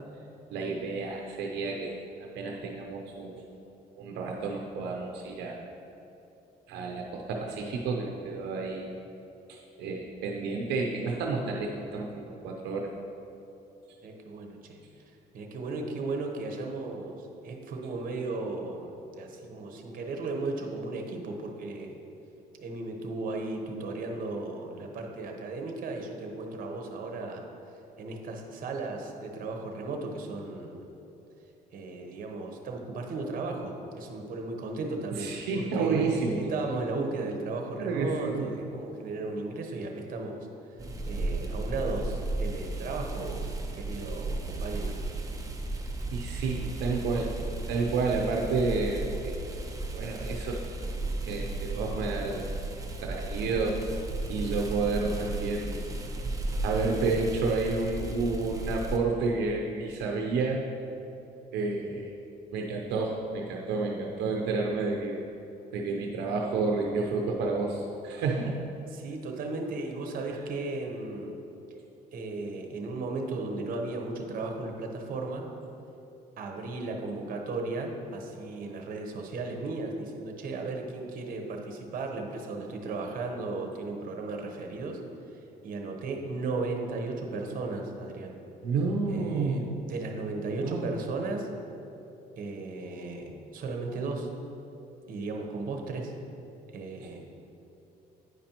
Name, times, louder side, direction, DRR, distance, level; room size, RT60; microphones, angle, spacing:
voice 1, 0.5-3.5 4.0-5.6 6.7-9.0 9.5-12.9 35.1-36.5 37.8-38.5 46.1-47.4 47.7-49.7 49.9-50.7 51.3-52.5 53.0-53.8 54.3-55.8 56.6-60.6 61.5-62.1 62.5-65.2 65.7-68.6 70.3-70.4 88.6-89.8 90.5-90.9, right 3 dB, 80° right, 0 dB, 0.6 m, -30 dB
voice 2, 14.0-14.8 15.3-22.0 22.6-27.4 28.0-30.8 31.7-35.3 35.8-36.2 36.5-40.4 41.1-43.5 43.8-45.0 68.9-71.3 72.1-75.4 76.4-85.0 85.6-88.3 89.0-89.6 89.9-91.5 92.4-94.3 95.1-96.1 96.7-97.2, right 3 dB, 55° right, 3 dB, 1.0 m, -35 dB
sound 1, 40.8-59.0, right 2 dB, 20° right, 0.7 m, -34 dB
9.5 x 5.1 x 2.9 m, 3.0 s
cardioid pair, 110°, 17 cm